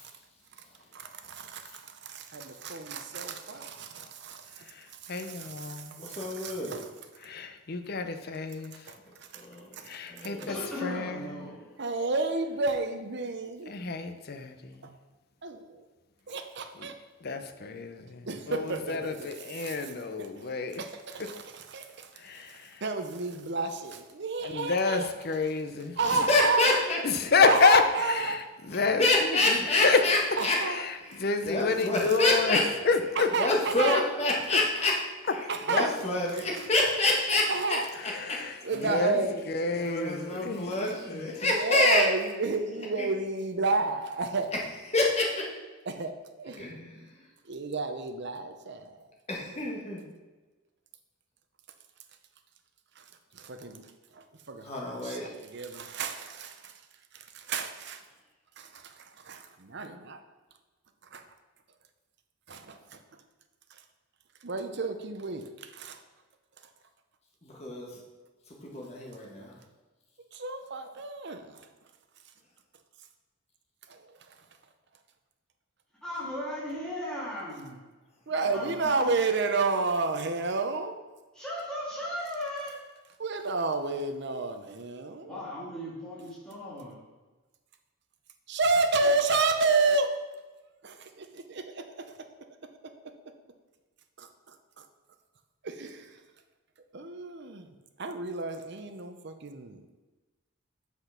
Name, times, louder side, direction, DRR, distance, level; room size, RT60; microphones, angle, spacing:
voice 1, 0.9-4.4 5.0-6.8 8.9-9.0 9.3-9.4 10.2-10.5 11.8-13.8 15.4-15.8 16.3-17.0 18.3-19.9 20.2-20.3 20.8-22.1 22.8-25.1 26.0-26.7 27.5-28.4 30.4-30.8 33.1-34.0 35.5-35.9 37.5-37.9 38.6-39.5 41.5-44.5 45.9-46.1 46.4-46.7 47.5-48.9 53.0-53.1 53.6-53.7 54.5-55.2 55.4-56.7 57.1-58.0 58.6-58.9 59.2-60.2 61.1-61.2 62.5-63.0 64.4-66.0 70.3-71.7 78.3-81.0 83.2-85.3 88.5-90.2 90.8-91.8 94.2-94.3 94.8-94.9 95.6-96.2 96.9-97.7 98.0-99.8, right 3 dB, 50° right, 7 dB, 0.7 m, -31 dB
voice 2, 5.1-5.9 7.2-8.7 9.9-10.5 10.8-11.2 13.7-14.5 17.2-18.0 18.5-20.8 22.2-22.5 24.4-26.0 27.3-27.8 28.1-28.4 28.7-29.0 29.8-30.0 31.2-32.6 32.9-33.3 38.2-38.4 38.8-39.2 39.5-40.7, left 4 dB, 45° left, 8 dB, 0.6 m, -27 dB
voice 3, 6.0-6.8 9.3-9.7 10.1-10.5 26.0-27.0 28.7-30.6 31.0-32.7 33.4-35.0 35.3-37.8 38.3-38.4 38.8-39.0 39.7-42.1 43.0-43.1 44.5-44.6 44.9-45.5 46.6-47.2 49.3-50.0 54.6-55.3 67.4-68.0 68.6-69.6 78.5-78.8, left 2 dB, 30° left, -2 dB, 1.5 m, -28 dB
voice 4, 10.5-11.7 76.0-77.8 78.5-79.2 81.3-82.8 85.2-87.0, left 1 dB, 5° left, -7 dB, 2.2 m, -37 dB
6.0 x 5.8 x 5.8 m, 1.2 s
head